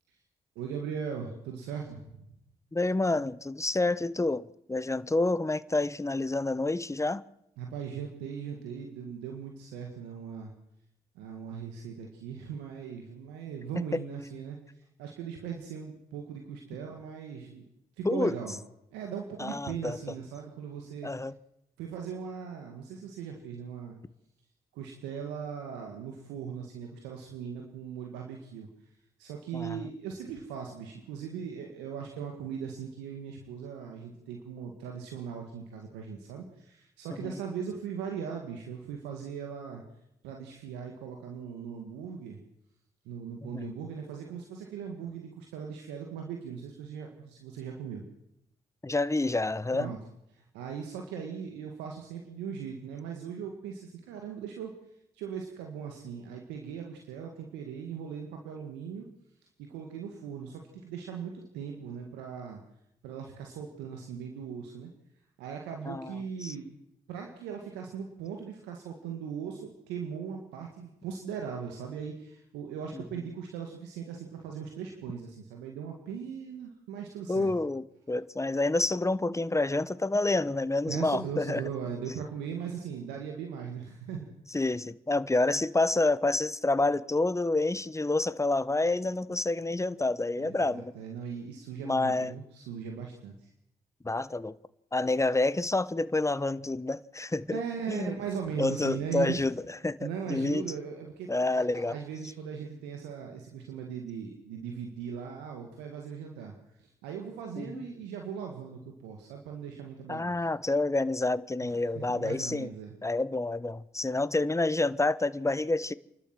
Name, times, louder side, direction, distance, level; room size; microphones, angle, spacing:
voice 1, 0.6-2.3 7.6-10.5 11.2-14.6 15.0-17.7 18.0-18.6 18.9-21.1 21.8-24.0 24.7-28.7 29.2-39.8 40.2-42.4 43.1-48.0 49.7-50.0 50.3-54.7 55.1-59.1 59.6-62.6 63.0-64.9 65.4-66.7 67.1-77.5 80.9-84.3 90.4-93.5 97.5-99.4 100.0-110.4 111.9-112.9, right 7 dB, 90° right, 1.9 m, -39 dB
voice 2, 2.7-7.2 18.0-18.4 19.4-20.0 21.0-21.3 29.5-29.8 37.2-37.4 43.4-43.7 48.8-49.9 65.8-66.1 66.4-66.5 72.9-73.0 77.3-81.6 84.5-90.9 91.8-92.3 94.0-94.5 94.9-97.6 97.9-98.1 98.6-100.7 101.3-101.9 107.6-107.9 110.1-112.7 113.0-115.9, left 2 dB, 15° left, 1.1 m, -28 dB
29.0 x 12.0 x 7.6 m
hypercardioid pair, 40°, 17 cm